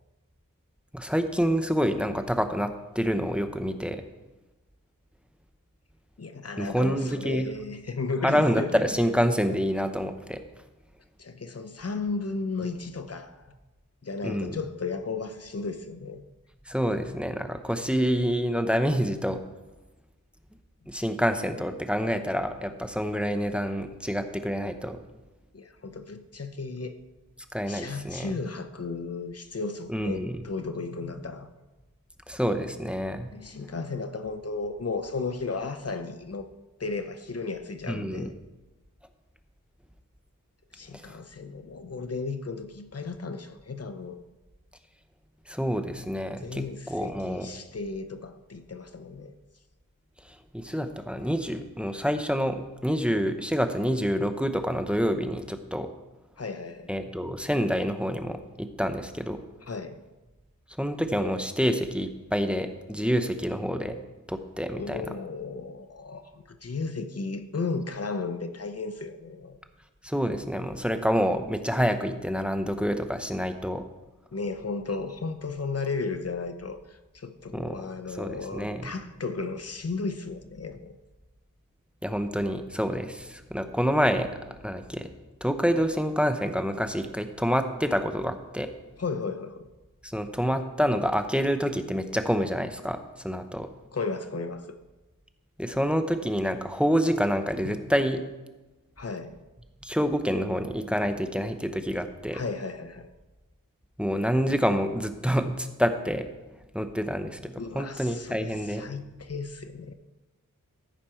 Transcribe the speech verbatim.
最近すごいなんか高くなってるのをよく見て、いやー、もうこんだ多分そけれ無払うんだったら理よ。新幹線でいいなと思って。じゃけそのさんぶんのいちとかじゃないとちょうん。っと夜行バスしんどいですよね。そうですね。なんか腰のダメージと新幹線とって考えたら、やっぱそんぐらい値段違ってくれないといや、ほんとぶっちゃけ、使えないです車中ね。泊必要っすもうんね。ん。遠いとこ行くんだったら。そうですね。で新幹線だったら本当、もうその日の朝に乗ってれば昼には着いちゃうんで、うん。新幹線ももうゴールデンウィークの時いっぱいだったんでしょうね、多分。そうですね。結構全席も指定とかって言ってましたもんね。う、いつだったかな？ にじゅう、もう最初のにじゅう、しがつにじゅうろくとかの土曜日にちょっと、はいはいはい。えっと、仙台の方にも行ったんですけど、はい。その時はもう指定席いっぱいで、自由席の方で取ってみたいな。もう、自由席、運絡むんで大変ですよね。そうですね。もうそれかもうめっちゃ早く行って並んどくとかしないと、ねえ、本当本当そんなレベルじゃないと、ちょっと、あもうそうですの、立ね。っとくのしんどいっすもんね。もいや、本当にそうです。なんかこの前、なんだっけ、東海道新幹線が昔一回止まってたことがあって、うはいはいはい。その止まったのが開ける時ってめっちゃ混むじゃないですか、その後。混みます、混みます。で、その時になんか法事かなんかで絶対はい。兵庫県の方に行かないといけないっていう時があって、はいはいはいはい。もう何時間もずっと突っ立って乗ってたんですけど、うわ、本当に大変で、最低っすよね。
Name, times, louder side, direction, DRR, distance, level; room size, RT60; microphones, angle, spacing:
voice 1, 0.9-4.0 6.6-7.5 8.2-10.4 14.2-14.6 16.7-19.4 20.9-25.0 27.5-28.3 29.9-30.3 32.3-33.3 37.9-38.3 40.9-41.1 45.5-47.5 50.2-55.9 56.9-59.4 60.8-63.9 64.3-65.1 70.0-73.8 77.5-77.8 78.1-78.9 82.0-84.3 84.6-85.1 85.4-88.7 90.0-93.7 95.6-98.2 99.8-102.4 104.0-106.3 106.7-108.9, equal, 5° right, 8 dB, 0.8 m, -27 dB
voice 2, 6.2-8.8 11.2-13.5 14.0-16.2 25.5-26.9 27.7-31.5 33.3-36.5 36.8-38.3 40.7-44.2 46.4-49.3 56.4-56.9 59.6-60.0 64.8-69.6 74.3-80.9 89.0-89.7 93.9-94.8 97.6-97.7 99.0-99.4 102.3-103.1 107.6-109.9, left 4 dB, 45° left, 9 dB, 0.8 m, -34 dB
14.0 x 5.1 x 4.5 m, 1.1 s
wide cardioid pair, 55°, 33 cm